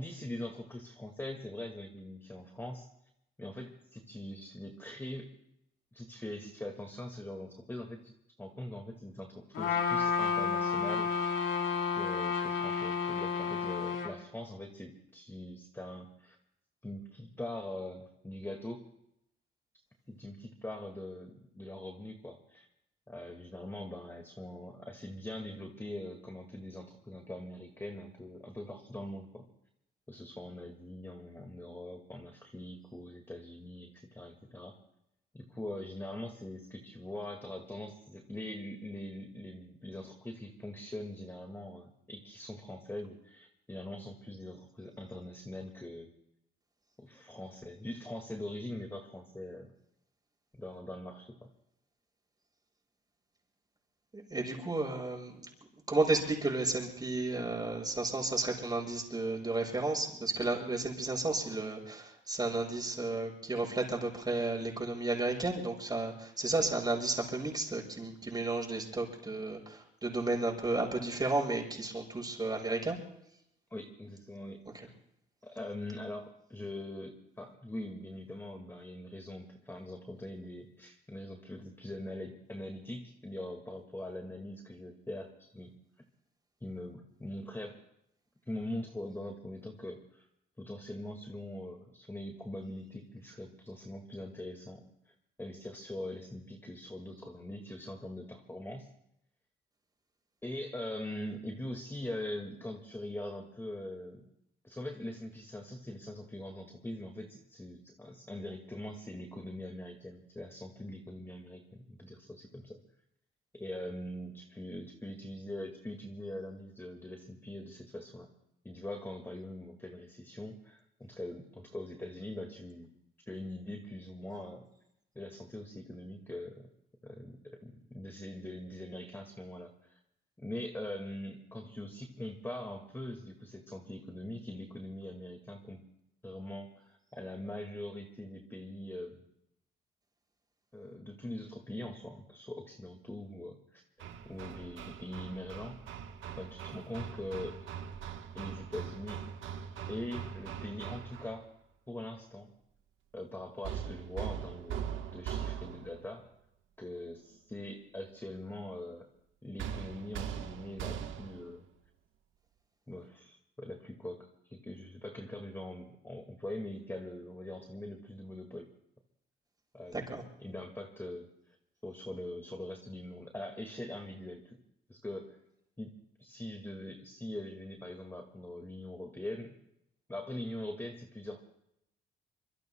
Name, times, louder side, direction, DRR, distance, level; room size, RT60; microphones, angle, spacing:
voice 1, 0.0-2.9 3.4-5.3 5.9-8.1 8.4-11.1 12.0-16.4 16.8-18.8 20.1-22.7 23.1-29.5 30.1-34.8 35.3-46.1 47.0-49.7 50.5-51.5 66.6-66.7 73.7-74.9 75.4-85.7 86.6-87.8 88.5-90.3 90.6-94.8 95.4-98.9 100.4-104.3 104.6-112.8 113.5-118.3 118.6-122.9 123.3-124.7 125.2-126.7 127.0-130.0 130.4-135.8 136.2-139.2 140.7-143.8 144.2-145.8 146.3-147.6 148.3-149.2 149.9-151.5 151.9-152.5 153.1-156.3 156.8-159.1 159.4-161.6 162.9-168.7 169.7-171.3 171.8-174.6 174.9-175.4 175.8-175.9 176.2-179.6 180.1-181.4, left 1 dB, 10° left, 2 dB, 2.0 m, -43 dB
Trumpet, 9.5-14.1, left 6 dB, 80° left, 3.8 m, -31 dB
voice 2, 54.1-55.5 55.9-73.0 169.9-170.2, right 2 dB, 20° right, 1 dB, 6.5 m, -33 dB
Hammer, 144.0-151.4 153.6-156.1 159.6-161.5, right 8 dB, 75° right, 1.3 m, -41 dB
26.0 x 23.5 x 2.3 m, 0.77 s
cardioid pair, 90°, 20 cm